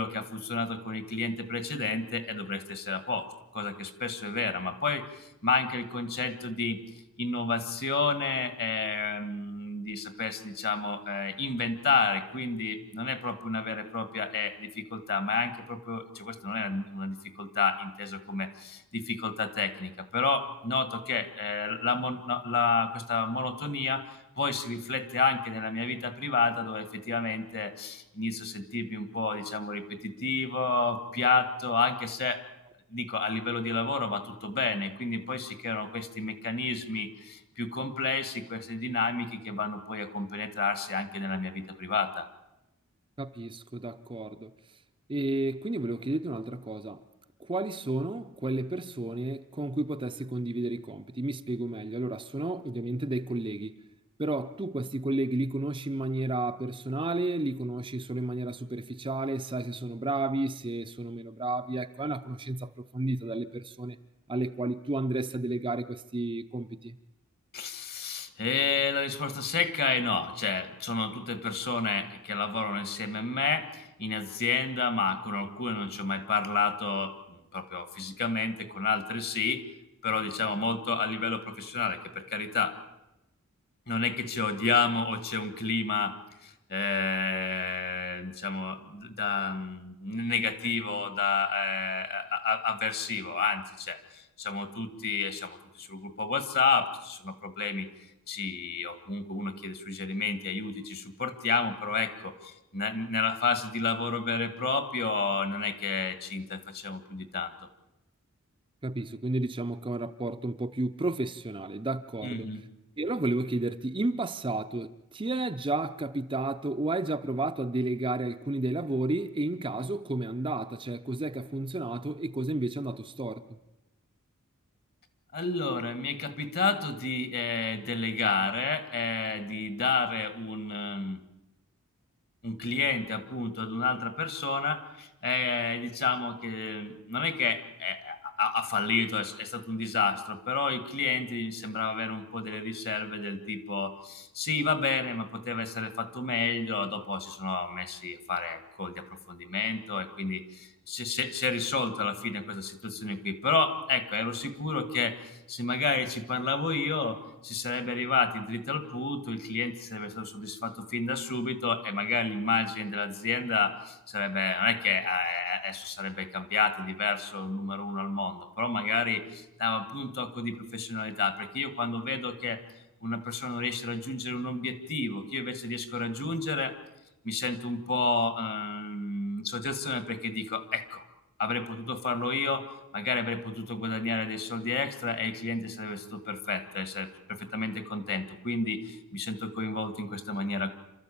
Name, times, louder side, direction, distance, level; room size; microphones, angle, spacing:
voice 1, 0.0-6.8 7.2-24.0 24.4-32.5 32.9-42.3 67.5-79.6 80.0-82.8 83.9-86.1 86.4-97.9 98.3-107.5 112.2-112.6 125.3-131.2 132.4-172.6 173.0-176.8 177.2-181.0 181.4-182.7 182.9-190.7, left 4 dB, 45° left, 1.8 m, -30 dB
voice 2, 43.2-44.5 45.1-47.0 47.4-53.8 54.2-64.0 64.3-67.0 108.8-112.5 113.0-123.6, right 2 dB, 25° right, 0.7 m, -32 dB
27.5 x 13.0 x 8.6 m
head